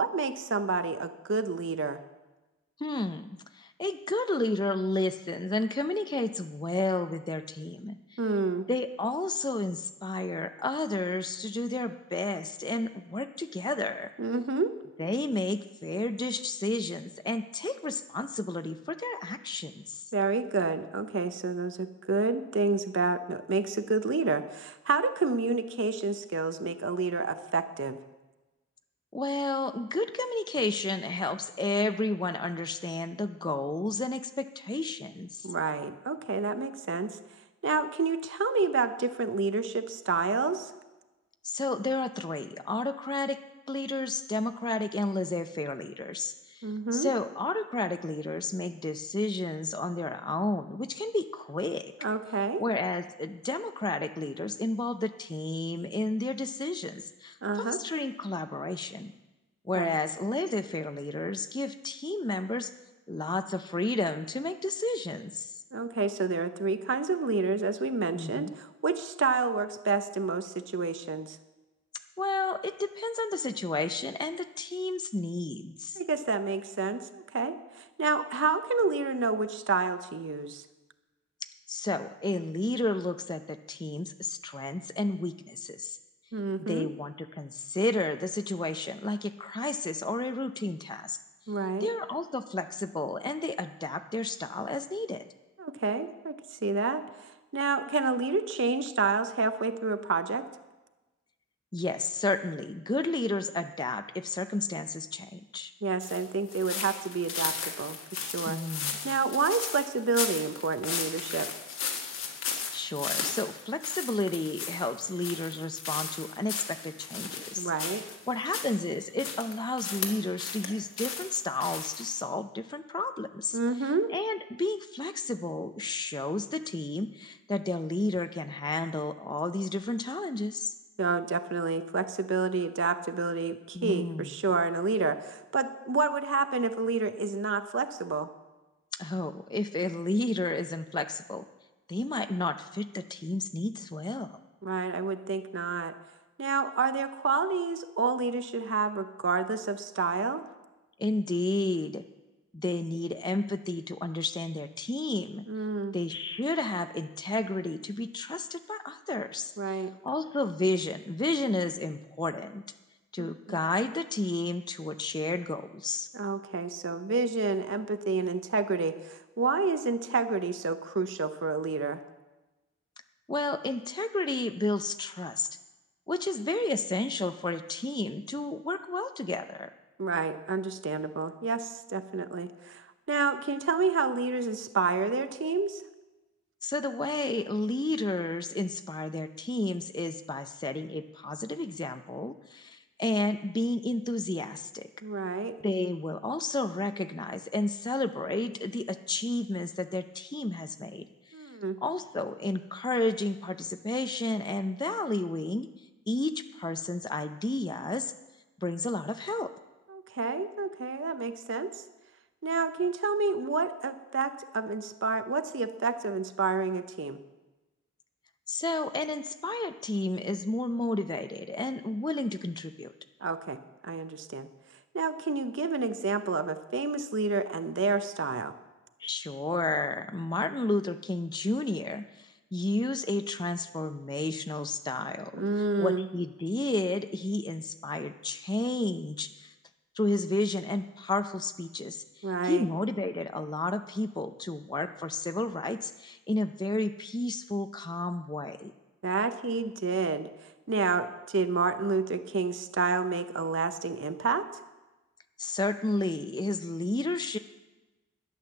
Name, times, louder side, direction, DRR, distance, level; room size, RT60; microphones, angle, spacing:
voice 1, 0.0-2.0 8.2-8.7 14.2-14.7 20.1-28.0 35.4-37.2 37.6-40.7 46.6-47.1 52.0-52.6 57.4-57.8 59.7-60.0 65.7-71.4 76.0-80.6 86.3-86.9 91.5-91.9 95.6-97.0 97.5-100.5 105.8-108.6 109.0-111.5 117.6-118.0 123.5-124.1 131.0-138.3 144.6-145.9 146.4-150.4 155.5-156.0 159.6-159.9 163.2-163.6 166.1-172.0 180.0-185.8 195.0-195.5 201.3-201.8 209.9-211.7 212.4-217.2 223.2-223.6 223.8-224.5 224.9-228.5 235.3-236.1 242.2-242.6 249.0-250.3 250.7-254.5, right 4 dB, 70° right, 11 dB, 0.7 m, -29 dB
voice 2, 2.8-8.2 8.7-14.1 15.0-20.0 29.1-35.5 41.4-51.9 52.6-59.1 59.6-62.7 63.1-65.5 68.1-68.5 72.2-76.0 81.7-86.0 86.7-91.2 91.8-95.2 101.7-105.7 108.5-109.1 112.7-117.7 118.3-130.7 133.7-134.4 138.9-141.4 141.9-144.4 151.0-152.0 152.5-155.4 155.9-162.6 163.1-166.1 173.3-175.5 176.1-179.7 186.6-194.8 195.6-201.1 201.8-205.7 206.1-208.1 208.6-209.5 218.5-222.9 229.0-235.3 235.8-239.5 240.0-242.0 242.4-248.7 255.4-257.4, left 2 dB, 20° left, 10 dB, 0.5 m, -32 dB
Woodland Walk Through Leaves, 106.0-118.8 119.2-120.7 121.0-122.2, left 6 dB, 85° left, 1.7 m, -36 dB
12.0 x 9.2 x 7.0 m, 1.1 s
head